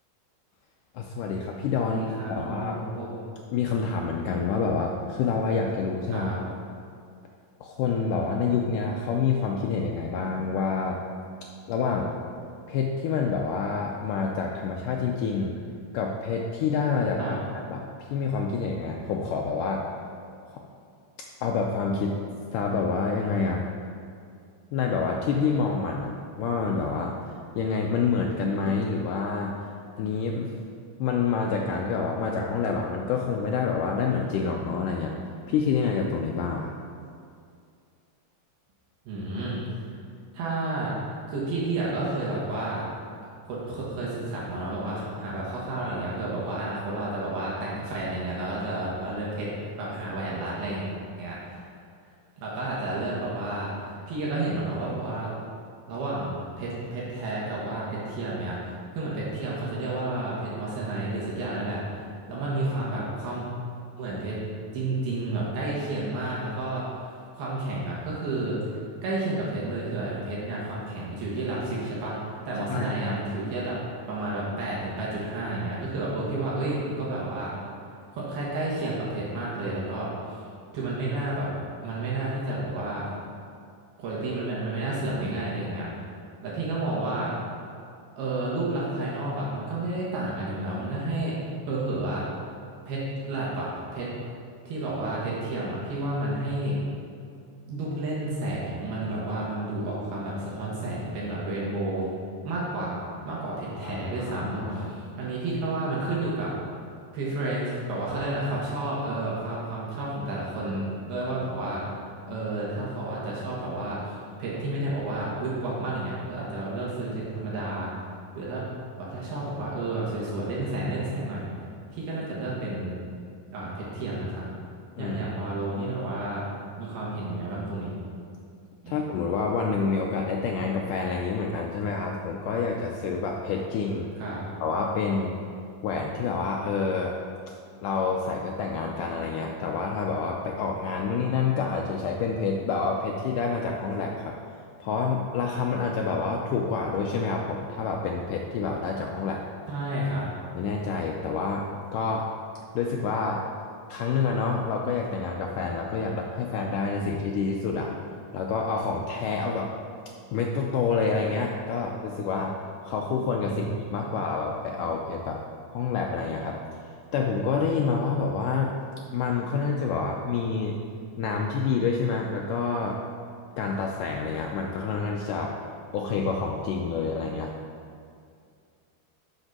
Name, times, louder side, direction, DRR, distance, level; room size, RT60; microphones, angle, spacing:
voice 1, 0.9-2.0 2.3-2.8 3.5-6.3 7.6-11.0 11.7-12.1 12.7-15.5 15.9-17.2 17.5-17.8 18.1-19.9 20.5-20.6 21.4-22.2 22.5-23.7 24.7-30.5 31.0-35.2 35.5-36.7 72.7-72.9 103.8-105.0 112.2-112.4 125.0-125.2 128.9-134.1 134.6-135.4 135.8-137.2 137.8-144.4 144.8-149.4 150.5-152.3 152.7-153.4 153.9-157.9 158.3-159.7 160.3-162.6 162.8-165.4 165.7-166.6 167.1-168.7 169.1-170.8 171.2-173.0 173.6-175.6 175.9-177.5, left 5 dB, 90° left, 0 dB, 1.8 m, -27 dB
voice 2, 1.9-3.1 6.1-6.4 17.2-17.4 39.1-39.6 40.3-40.9 41.3-42.8 43.2-49.5 49.8-50.9 51.2-51.6 52.4-53.7 54.1-55.3 55.9-61.8 62.3-63.4 64.0-64.3 64.7-66.8 67.3-68.6 69.0-73.8 74.1-77.5 78.1-80.4 80.7-81.5 81.8-83.1 84.0-85.9 86.4-87.3 88.2-91.3 91.7-92.3 92.9-94.1 94.7-96.8 97.7-102.1 102.4-106.5 107.1-111.8 112.3-117.9 118.3-118.6 119.0-121.5 121.9-122.9 123.5-124.4 125.0-126.5 126.8-128.0 128.8-128.9 134.2-134.4 149.7-150.3 163.5-163.6 164.0-164.1, right 2 dB, 80° right, -6 dB, 3.4 m, -31 dB
8.0 x 5.9 x 5.9 m, 2.3 s
omnidirectional pair, 4.4 m